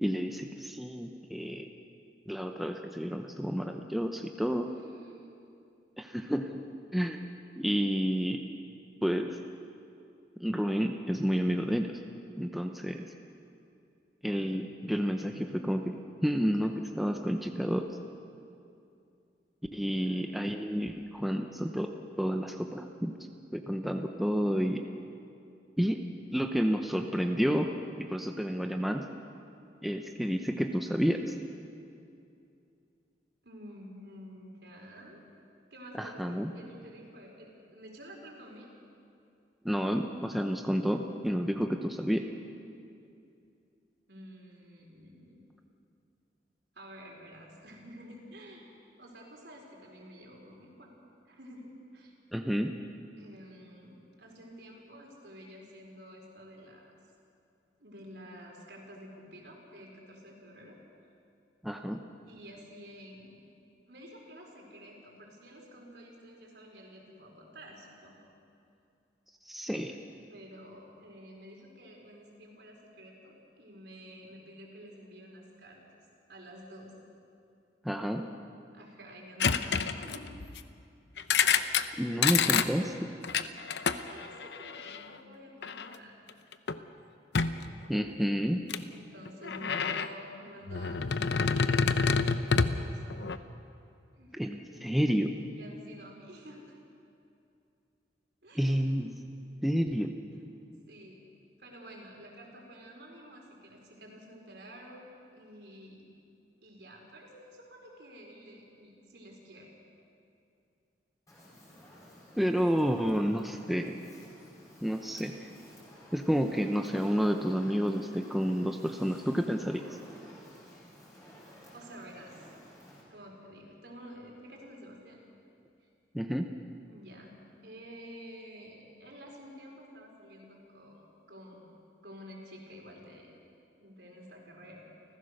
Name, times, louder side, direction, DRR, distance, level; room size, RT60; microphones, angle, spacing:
voice 1, 0.0-1.7 2.3-4.7 6.0-6.6 6.9-7.2 7.6-8.4 9.0-9.4 10.4-12.0 12.4-13.1 14.2-17.9 19.7-21.9 22.2-23.1 23.5-24.8 25.8-26.0 26.3-27.7 28.0-29.0 29.8-31.3 36.0-36.5 39.6-42.2 52.3-52.7 61.6-62.0 69.5-69.9 77.8-78.3 82.0-82.9 87.9-88.6 94.3-95.3 98.5-99.1 99.6-100.1 112.4-114.0 114.8-115.3 116.1-119.8 126.1-126.5, equal, ahead, 4 dB, 0.8 m, -30 dB
voice 2, 4.7-5.3 19.7-20.3 33.4-35.2 35.7-38.7 44.1-45.4 46.7-48.6 49.0-50.9 51.3-52.1 53.2-56.9 57.8-60.8 62.2-63.4 63.9-68.2 69.7-70.0 70.3-75.8 76.3-76.9 78.7-80.4 81.1-82.7 83.8-86.3 88.9-93.1 94.2-94.4 94.7-95.2 95.6-96.7 98.4-98.8 100.9-101.2 101.6-105.1 105.3-106.0 106.6-109.7 121.7-122.5 123.1-125.2 125.8-125.9 126.9-127.4 127.6-131.0 131.3-131.7 132.0-133.3 133.8-134.8, equal, 65° right, 0 dB, 4.6 m, -50 dB
sound 1, 79.4-80.6 81.2-81.8 82.2-82.7 83.2-85.0 85.6-85.9 86.3-86.8 87.3-87.6 88.7-88.8 89.3-90.1 90.7-93.4, left 5 dB, 70° left, 0.8 m, -28 dB
Fire, 111.3-123.0, equal, 20° left, 5.8 m, -53 dB
29.0 x 15.5 x 6.6 m, 2.6 s
head